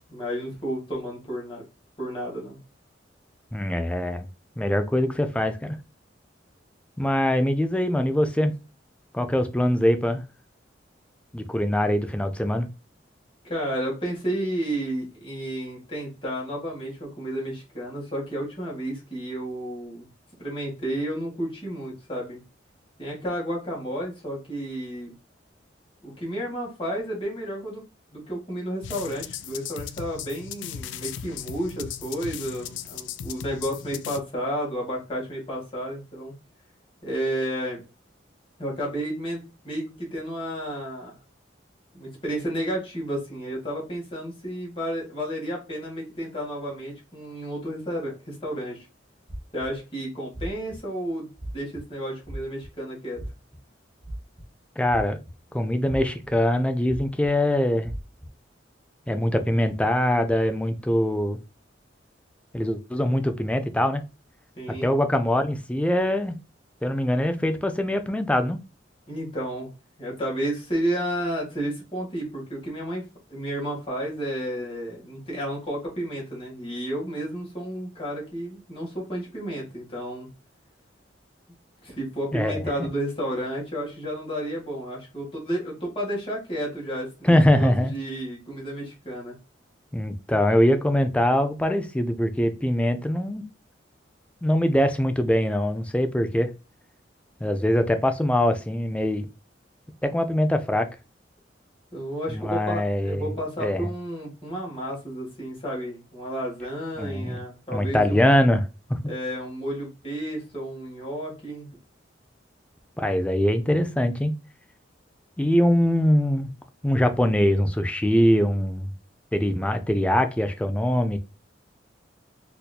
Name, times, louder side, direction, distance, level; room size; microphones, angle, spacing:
voice 1, 0.1-1.6 2.0-2.6 13.4-20.1 20.4-22.4 23.0-25.1 26.0-27.8 28.1-36.3 37.0-37.9 38.6-41.1 41.9-48.9 49.5-53.2 64.6-64.9 69.1-69.7 70.0-80.3 81.8-89.3 101.9-108.3 109.0-111.7, right 1 dB, 30° left, 1.7 m, -32 dB
voice 2, 3.5-4.3 4.6-5.8 7.0-8.5 9.1-10.2 11.3-12.7 54.8-55.2 55.5-57.9 59.1-61.4 62.5-64.0 64.8-66.4 66.8-68.6 82.3-82.6 87.2-87.9 89.9-93.4 94.4-96.5 97.4-99.3 100.0-100.9 102.3-103.3 103.6-103.9 107.0-107.4 107.7-108.6 108.9-109.0 113.0-114.3 115.4-116.5 116.8-118.9 119.3-121.2, equal, 5° left, 0.4 m, -23 dB
sound 1, 28.8-34.2, left 8 dB, 80° left, 0.3 m, -37 dB
sound 2, 49.3-49.8 50.3-50.8 51.4-51.8 52.2-52.7 53.1-53.6 54.0-54.5 54.9-55.5 55.9-56.3 56.9-57.3 57.8-58.3, right 1 dB, 15° right, 0.7 m, -36 dB
4.2 x 2.7 x 2.2 m
head